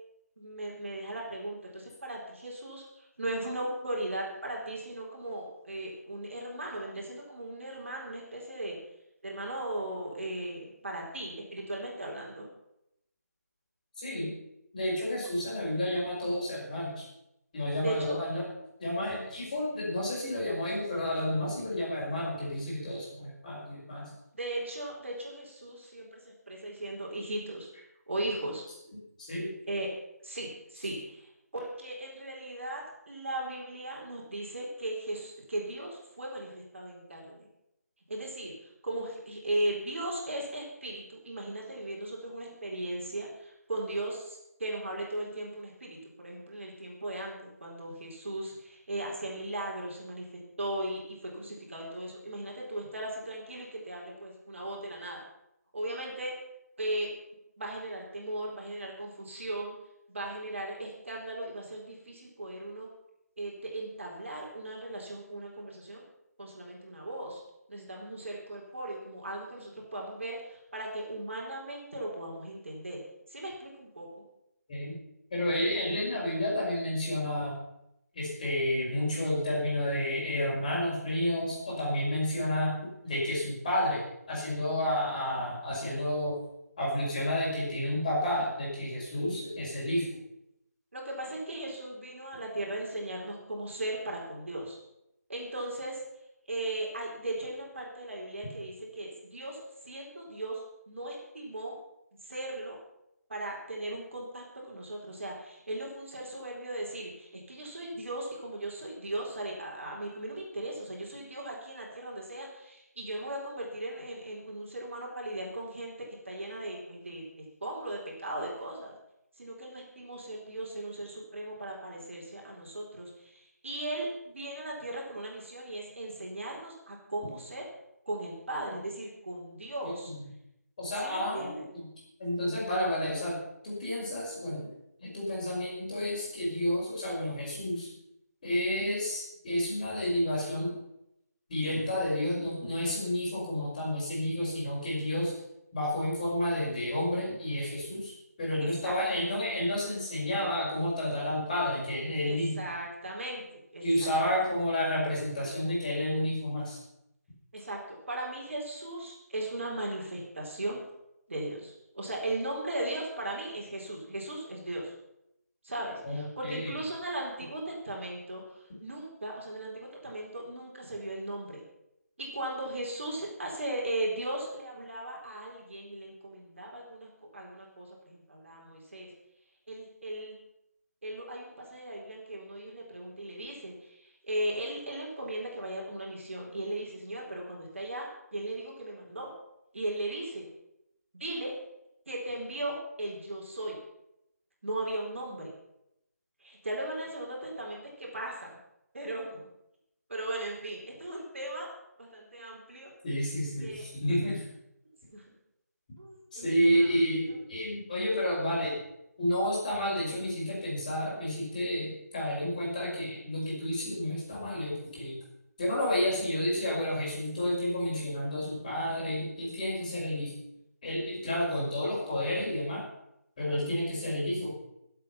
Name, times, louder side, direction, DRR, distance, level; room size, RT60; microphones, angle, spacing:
voice 1, 0.4-8.8 9.2-12.5 17.8-18.2 24.3-27.7 28.1-28.6 29.7-29.9 30.2-37.5 38.1-55.2 55.7-56.3 56.8-57.1 57.6-59.8 60.1-62.9 63.4-66.0 66.4-67.4 67.7-73.0 73.3-74.1 90.9-94.8 95.3-96.0 96.5-101.8 102.2-102.8 103.3-118.9 119.4-127.6 128.1-130.1 131.0-131.6 148.6-148.9 152.3-154.5 157.5-160.8 161.3-164.9 165.6-171.6 172.2-179.1 179.7-180.4 181.0-189.3 189.7-190.5 191.1-191.6 192.1-193.8 194.6-195.5 196.4-198.6 198.9-199.5 200.1-201.7 202.0-202.9 203.6-203.9 205.1-205.2 206.0-206.9, right 1 dB, 50° right, -1 dB, 4.2 m, -37 dB
voice 2, 14.0-14.3 14.7-17.1 17.5-18.5 18.8-24.1 29.2-29.5 74.7-75.0 75.3-77.5 78.1-82.7 83.0-84.0 84.3-86.4 86.8-90.0 129.8-130.2 130.8-131.8 132.2-133.4 133.6-134.7 135.0-137.9 138.4-140.7 141.5-145.3 145.7-148.1 148.4-152.6 153.8-156.8 166.0-166.7 203.0-204.3 206.3-208.8 209.2-215.2 215.6-220.3 220.8-222.8 223.4-224.5, left 1 dB, 25° left, -5 dB, 6.1 m, -30 dB
22.0 x 8.3 x 5.9 m, 0.84 s
figure-of-eight pair, 160°, 9 cm